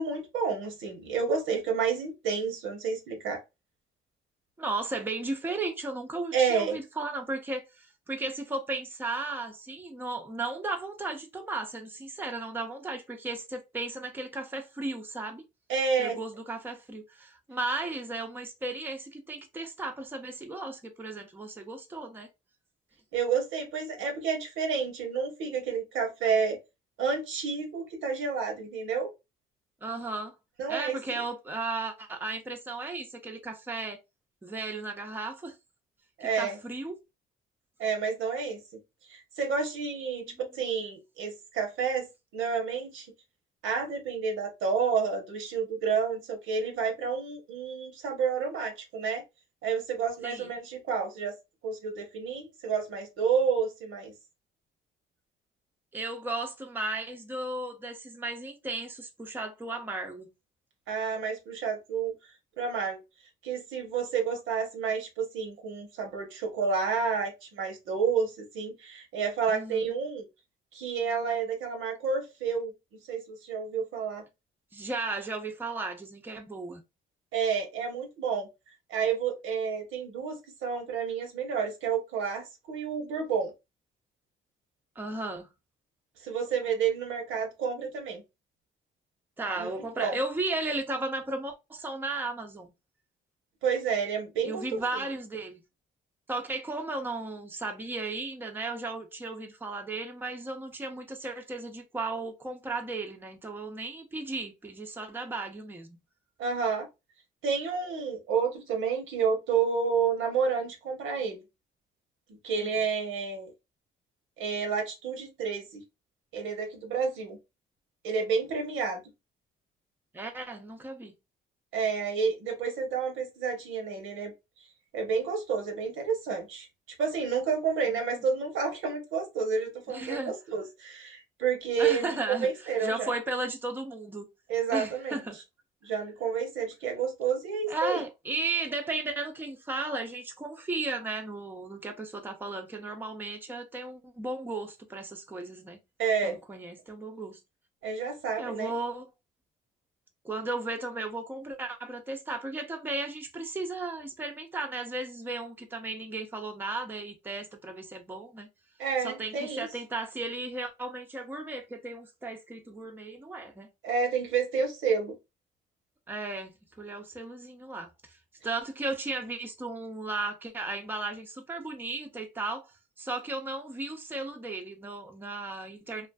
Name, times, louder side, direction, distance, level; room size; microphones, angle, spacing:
voice 1, 0.0-3.4 6.3-6.8 15.7-16.2 23.1-26.6 27.0-29.1 30.6-31.2 36.2-36.6 37.8-38.6 39.1-40.3 40.5-42.1 42.3-43.1 43.6-49.2 49.6-51.3 51.6-54.1 60.9-62.1 62.6-63.0 63.4-70.3 70.7-72.7 73.1-74.2 77.3-78.5 78.9-83.5 86.2-88.2 89.6-90.2 93.6-95.0 106.4-106.9 107.4-111.4 112.3-113.5 114.4-115.8 116.3-117.4 118.0-119.0 121.7-124.3 124.9-126.7 127.0-133.1 134.5-135.2 135.8-138.0 146.0-146.4 147.8-148.7 158.8-159.7 163.8-165.2, right 6 dB, 85° right, 0.9 m, -30 dB
voice 2, 4.6-15.4 16.0-22.3 29.8-30.3 30.7-34.0 34.4-35.5 36.2-37.0 40.2-40.4 50.2-50.5 55.9-60.3 69.5-69.9 74.7-76.8 85.0-85.5 89.4-92.7 94.4-95.6 96.3-106.0 112.6-112.7 120.1-121.1 128.0-128.1 129.9-130.3 131.8-134.3 134.7-135.4 137.7-145.8 146.2-147.4 148.4-149.1 150.2-158.5 159.0-163.7 166.1-167.9 168.4-172.7 173.0-176.1, right 2 dB, 10° right, 0.5 m, -35 dB
2.4 x 2.4 x 2.2 m
cardioid pair, 90°, 20 cm